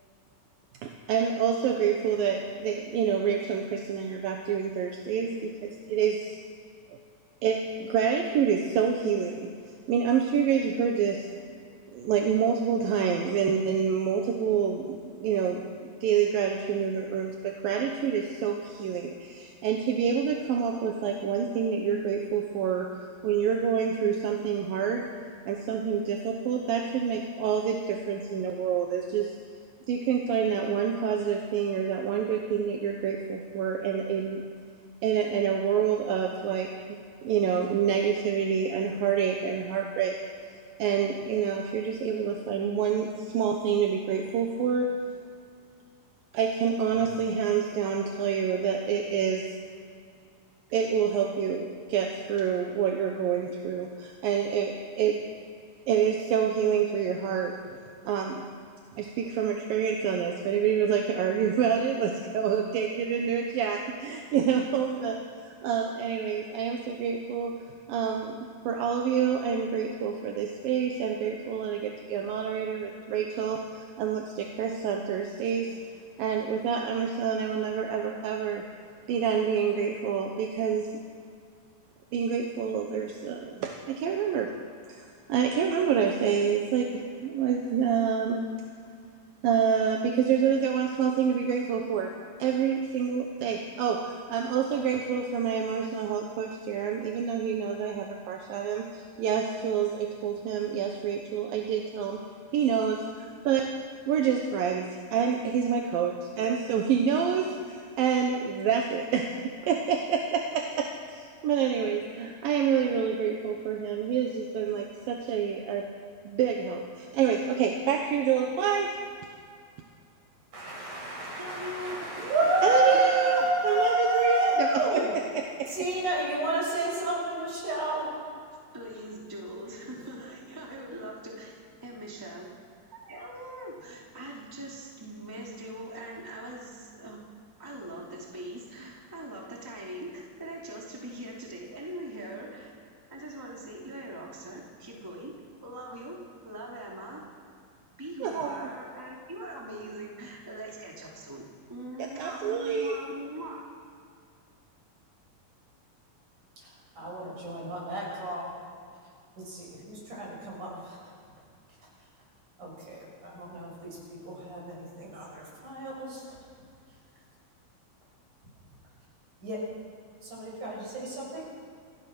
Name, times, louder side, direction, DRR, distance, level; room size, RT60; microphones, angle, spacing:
voice 1, 0.8-6.4 6.9-7.0 7.4-9.5 9.9-11.3 11.9-25.1 25.5-29.3 29.9-34.4 35.0-40.2 40.8-44.9 46.3-49.5 50.7-55.2 55.9-57.6 58.0-58.5 58.9-65.2 65.6-67.5 67.9-68.4 68.7-75.8 76.2-78.7 79.1-80.9 82.1-84.5 85.3-88.5 89.4-92.1 92.4-102.2 102.5-103.7 104.1-115.9 116.2-119.0 122.6-125.7 148.2-148.7 152.2-153.0, right 7 dB, 75° right, 2 dB, 2.9 m, -27 dB
voice 2, 120.5-125.1 125.7-128.1 157.0-158.5 159.5-161.0 162.6-166.3 169.4-169.6 170.3-170.8 171.2-171.4, right 1 dB, 55° right, -3 dB, 8.1 m, -29 dB
voice 3, 121.4-122.5 122.9-123.0 123.4-123.5 128.5-132.6 132.9-137.2 137.6-142.7 143.1-145.3 145.6-146.2 146.4-147.2 148.0-153.6, right 1 dB, 5° right, -3 dB, 2.7 m, -41 dB
28.0 x 15.0 x 6.2 m, 2.3 s
omnidirectional pair, 4.2 m